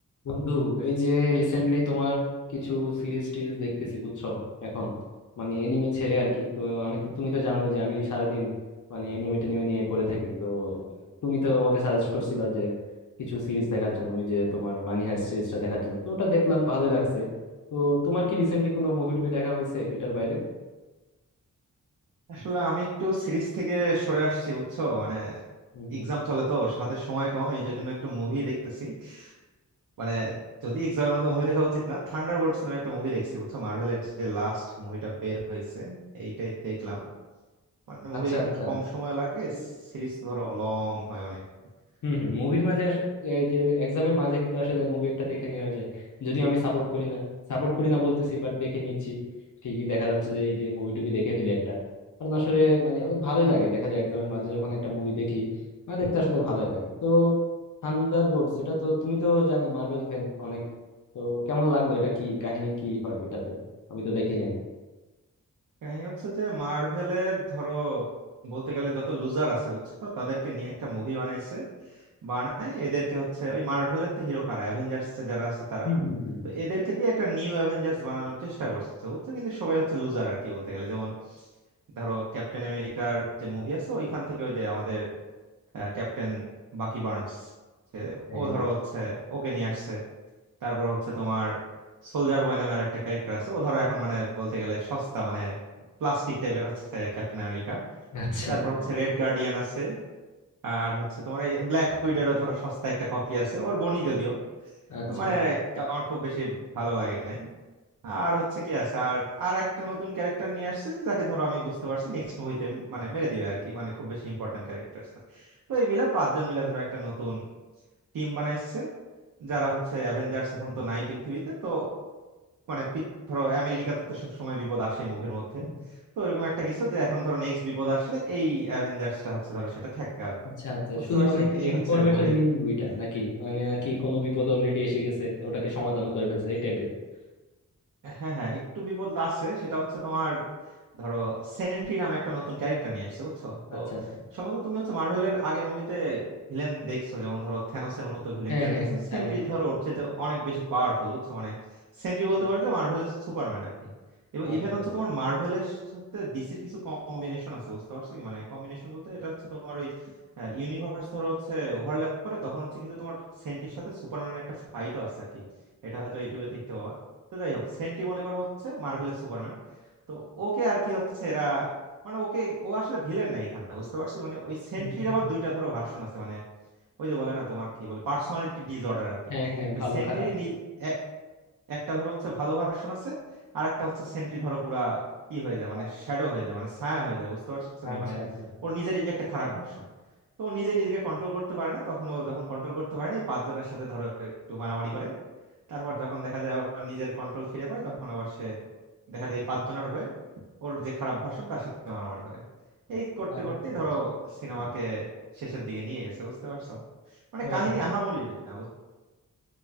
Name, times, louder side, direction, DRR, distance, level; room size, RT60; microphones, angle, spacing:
voice 1, 0.2-2.3 2.5-4.9 5.4-8.5 8.9-10.9 11.2-12.7 13.2-17.3 17.7-20.4 25.7-26.1 38.1-38.7 42.0-47.2 47.5-49.2 49.6-51.8 52.2-55.5 55.9-57.3 57.8-60.6 61.1-63.6 63.9-64.5 75.8-76.5 88.3-88.6 98.1-98.6 104.9-105.3 130.6-136.9 143.9-144.0 148.5-149.3 154.4-154.6 174.8-175.0 179.3-180.2 185.7-185.9 187.8-188.5 203.3-203.8 207.4-207.7, left 2 dB, 60° left, -3 dB, 0.6 m, -27 dB
voice 2, 22.3-25.4 25.9-29.3 30.0-30.4 30.6-37.1 37.9-38.4 38.7-41.4 65.8-68.1 68.4-71.7 71.9-75.9 76.4-81.5 82.0-85.1 85.7-86.4 86.7-87.5 87.9-90.0 90.6-91.6 92.0-95.6 96.0-97.8 98.5-100.0 100.6-104.4 105.1-107.5 108.0-114.9 115.3-117.5 118.1-118.9 119.4-121.9 122.7-125.6 126.2-130.4 130.9-132.3 138.0-140.4 141.0-143.9 144.3-146.2 146.5-148.8 149.1-151.5 151.9-153.7 154.3-159.9 160.4-163.2 163.4-165.4 165.8-166.9 167.3-169.6 170.1-171.7 172.0-176.4 177.0-179.2 179.9-180.9 181.7-183.2 183.5-185.0 185.3-188.2 188.6-189.7 190.4-195.1 195.7-198.6 199.1-200.1 200.6-202.4 202.9-205.1 205.3-206.8 207.3-208.7, right 2 dB, 70° right, -5 dB, 0.5 m, -30 dB
2.4 x 2.2 x 3.2 m, 1.2 s
wide cardioid pair, 150°, 34 cm